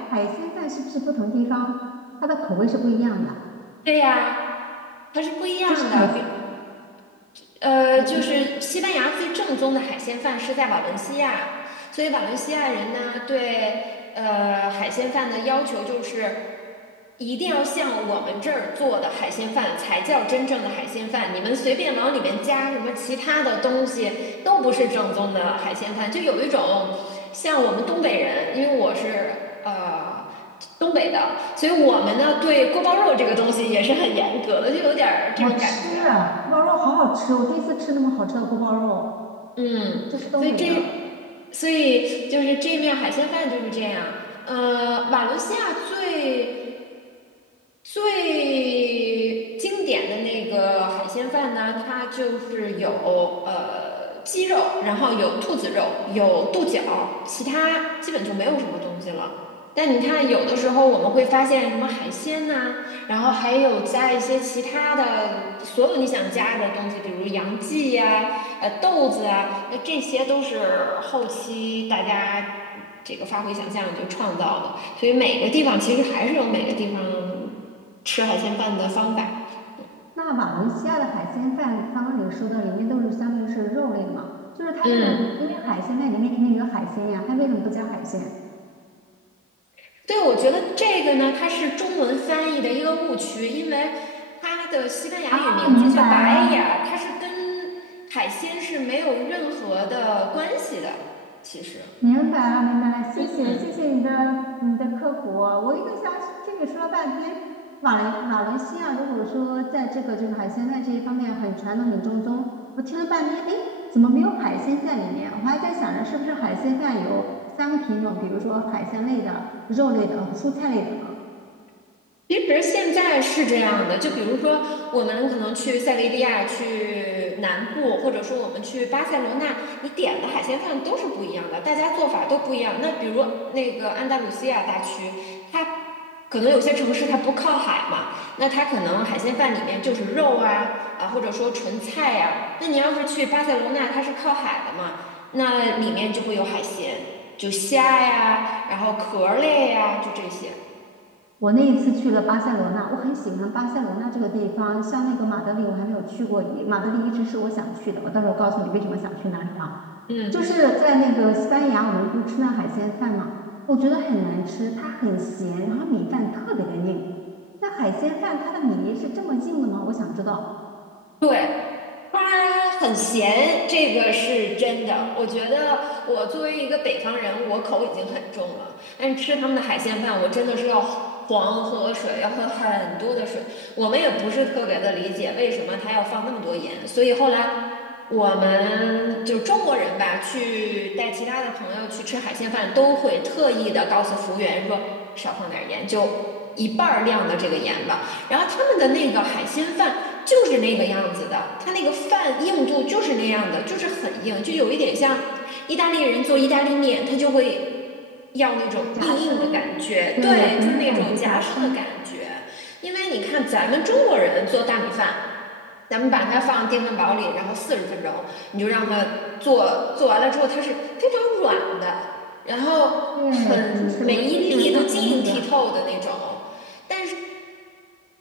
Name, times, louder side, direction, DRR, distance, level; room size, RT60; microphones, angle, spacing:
voice 1, 0.1-1.7 2.2-3.4 5.7-6.1 8.0-8.2 35.4-39.0 40.3-40.9 80.2-84.3 84.6-88.3 95.3-96.6 102.0-106.2 106.5-107.4 107.8-112.5 112.8-113.6 113.9-117.2 117.6-119.4 119.7-121.1 151.4-159.7 160.3-163.3 163.7-167.0 167.6-170.4 209.0-209.6 210.2-211.8 223.2-225.4, right 2 dB, 60° right, -2 dB, 1.3 m, -22 dB
voice 2, 3.9-4.4 5.1-6.1 7.6-13.8 14.1-16.4 17.2-29.4 29.6-30.2 30.8-36.1 39.6-40.0 40.4-40.8 41.5-44.2 44.4-46.5 47.8-59.3 59.8-72.5 72.7-77.5 78.0-79.3 84.8-85.2 90.1-94.1 94.4-97.7 98.1-101.0 101.4-101.9 103.2-103.6 122.3-135.7 136.3-140.7 141.0-144.9 145.3-147.0 147.4-150.6 160.1-160.3 171.2-171.5 172.1-181.0 181.3-187.5 188.1-194.8 195.2-196.2 196.6-207.6 208.3-215.2 215.9-219.1 219.4-222.1 222.4-223.0 223.3-227.1, left 1 dB, 40° left, 3 dB, 1.6 m, -22 dB
21.0 x 12.5 x 5.2 m, 2.2 s
head